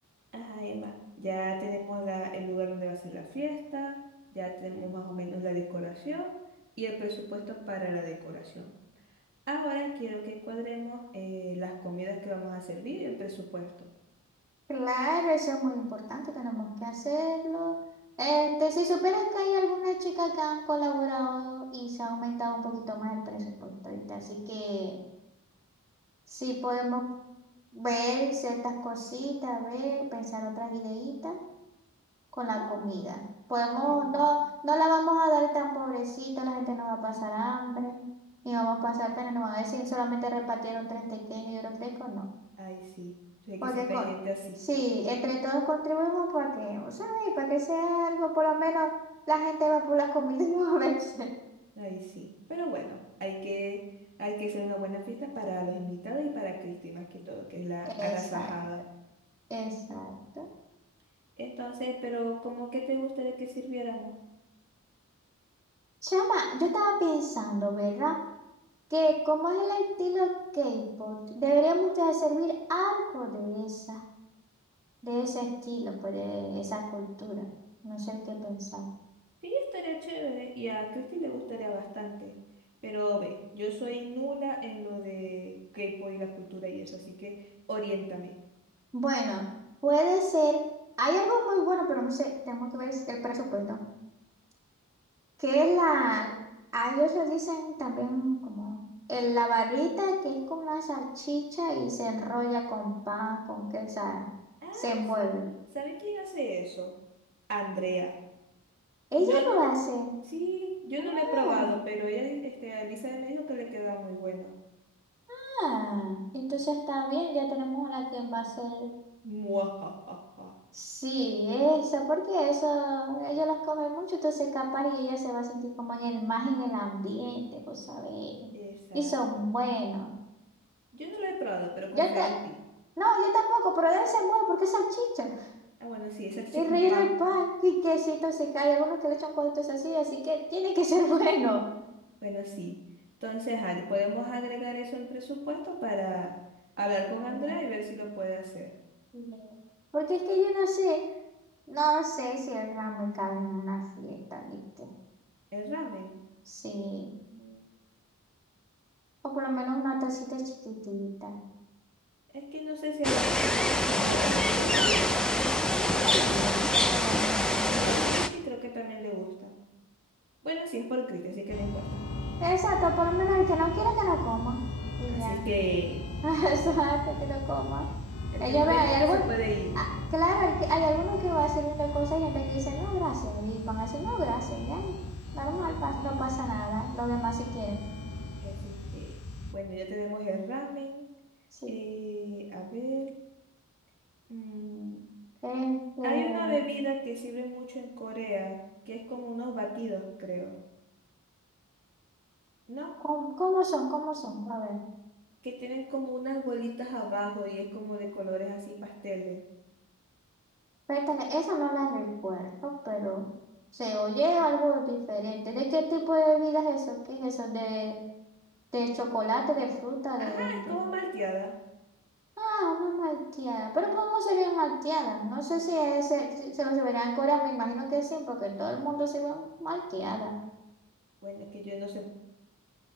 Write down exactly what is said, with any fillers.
Ajá, Emma, ya tenemos la- el lugar donde va a ser la fiesta, ya tenemos más o menos la decoración y el presupuesto para la decoración. Ahora quiero que cuadremos eh, las comidas que vamos a servir y el presupuesto. Claro, eso es muy importante, tenemos que hacerlo. Este, si supieras que hay algunas chicas que han colaborado y se ha aumentado un poquito más el presupuesto, ¿viste? Así que sí podemos ver ciertas cositas, ver, pensar otras ideitas con la comida. Podemos, no, no la vamos a dar tan pobrecita, la gente no va a pasar hambre, ni vamos a pasar pena, no va a decir solamente repartieron tres pequeños y refrescos, no. Ay, sí, sé que Porque siempre hay gente con- así. sí, entre todos contribuimos para que, o sea, y para que sea algo, por lo menos la gente va por la comida y no a veces. Ay, sí. Pero bueno, hay que, hay que hacer una buena fiesta para los invitados y para Cristi más que todo, que es la Exacto, agasajada. exacto. Entonces, pero ¿cómo que te gustaría que sirviéramos? Chama, yo estaba pensando, ¿verdad? Que como es el estilo K-pop, deberíamos de servir algo de esa, de ese estilo, pues de esa cultura. No sé qué pensar. Sí, estaría chévere y a Cristi le gustaría bastante. Pero ve, yo soy nula en lo de K-pop y la cultura y eso, así que oriéntame. Bueno, puede ser, hay algo muy bueno, pero no sé, tenemos que ver el presupuesto. Que la, a ellos les dicen también como el- la barrita que es como una salchicha y se enrolla con pan, con que esa, se Ah, envuelve. ¿sabes quién hace eso? Andrea. Ella Yo lo no, hace. sí, yo no lo he probado, Ah, pero ella, este, Alisa me dijo que le quedaba muy bueno. ah, entonces está bien, ya tenemos una que va a ser. Muajajaja. Sí, eso, porque eso, ellos las comen mucho, entonces capaz y ella se va a sentir como en el, más en el ambiente, pues sabes. Y Exacto. son buenos. Yo no lo he probado, pero Yo te, confío en ti. no, yo tampoco, pero debe ser bueno porque es salchicha. Ah, bueno, sí, esa Y sí con reír el pan. pan y quesito se cae, algunos que le echan cuadritos así, así que tiene que ser bueno. Bueno, sí. Entonces, Ale, podemos agregar eso al presupuesto para hablar con Andrea y ver si lo puede hacer. Porque es que yo no sé, no sé si el ramen cabe en una fiesta, ¿viste? El ramen. Sí, o por lo menos una tacita chiquitita. Es que no sé si el ramen necesita mucho acompañamiento. Pero a Cristi creo que también le gusta. Bueno, sí, es por Cristi, así que no importa. Exacto, por lo menos el que no quiera que no coma. Y Así ya. que Exacto, que lo coma. el que Ellos no ven, le hay gusta se algún, puede ir. ah, claro, hay, que- hay algunos que va haciendo cosas y gente que dice no, gracias. Y van a decir no, gracias, ya. Normal, pa- no pasa nada. Los demás si quieren. Así que, bueno, ya tenemos el ramen. Sí. Eh, a ver. mm, Este, Hay una bebida que sirve mucho en Corea, que es como unos batidos, creo. ¿No? ¿cómo, cómo son? ¿Cómo son? A ver. Que tienen como unas bolitas abajo y es como de colores así pasteles. Cuéntame, esa no la recuerdo, pero se oye algo diferente. ¿De qué tipo de bebida es eso? ¿Qué es eso? ¿De, de chocolate, de fruta, Ajá, de es como qué? malteada. Ah, una malteada. Pero ¿cómo sería malteada? No sé si es, si se lo servirían en Corea, me imagino que sí, porque todo el mundo se ve malteada. Bueno, es que yo no sé.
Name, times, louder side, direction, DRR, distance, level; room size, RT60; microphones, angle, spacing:
voice 1, 0.3-4.0 4.3-6.4 6.8-8.7 9.5-13.7 32.6-32.9 33.9-34.2 42.6-43.1 43.5-44.4 51.8-53.8 54.2-58.8 61.4-64.1 79.4-82.3 82.8-88.4 104.6-106.9 107.5-108.1 109.2-109.6 110.3-114.5 119.2-120.5 128.5-129.4 130.9-132.4 135.8-137.1 142.2-142.7 143.2-146.3 146.8-148.7 155.5-156.2 157.3-157.7 162.3-165.2 167.7-169.5 170.4-172.0 175.1-176.0 178.3-179.8 185.3-185.8 188.4-189.1 189.5-191.0 191.7-193.1 194.3-195.0 196.0-198.6 198.9-200.6 202.7-202.9 205.4-209.4 220.2-221.5 231.2-232.0, right 1 dB, 45° right, 0 dB, 2.2 m, -34 dB
voice 2, 14.7-17.7 18.2-25.0 26.3-27.1 27.7-31.4 32.4-33.2 33.5-38.1 38.4-42.2 43.6-44.1 44.7-48.9 49.3-51.3 58.0-58.5 59.5-60.5 66.0-68.2 68.9-74.0 75.0-77.5 77.8-78.9 88.9-89.4 89.8-90.6 91.0-93.8 95.4-96.3 96.7-104.3 104.7-105.5 109.1-110.2 111.0-111.8 115.3-118.9 120.7-128.5 128.9-130.1 131.9-132.3 133.0-135.5 136.5-141.7 147.1-147.6 149.1-149.6 149.9-151.0 151.7-154.9 156.5-157.1 159.2-161.4 165.7-168.2 172.4-174.6 175.0-175.4 176.2-177.9 178.4-179.2 179.8-179.9 180.1-185.0 185.3-187.9 191.6-191.8 195.4-196.6 203.0-204.8 210.9-213.3 213.7-218.0 218.7-220.8 222.4-230.3, right 1 dB, 15° right, -1 dB, 2.7 m, -29 dB
sound 1, 163.0-168.3, left 1 dB, 5° left, 0.5 m, -26 dB
sound 2, 171.5-189.5, left 2 dB, 85° left, 1.1 m, -37 dB
14.5 x 10.5 x 4.1 m, 0.89 s
head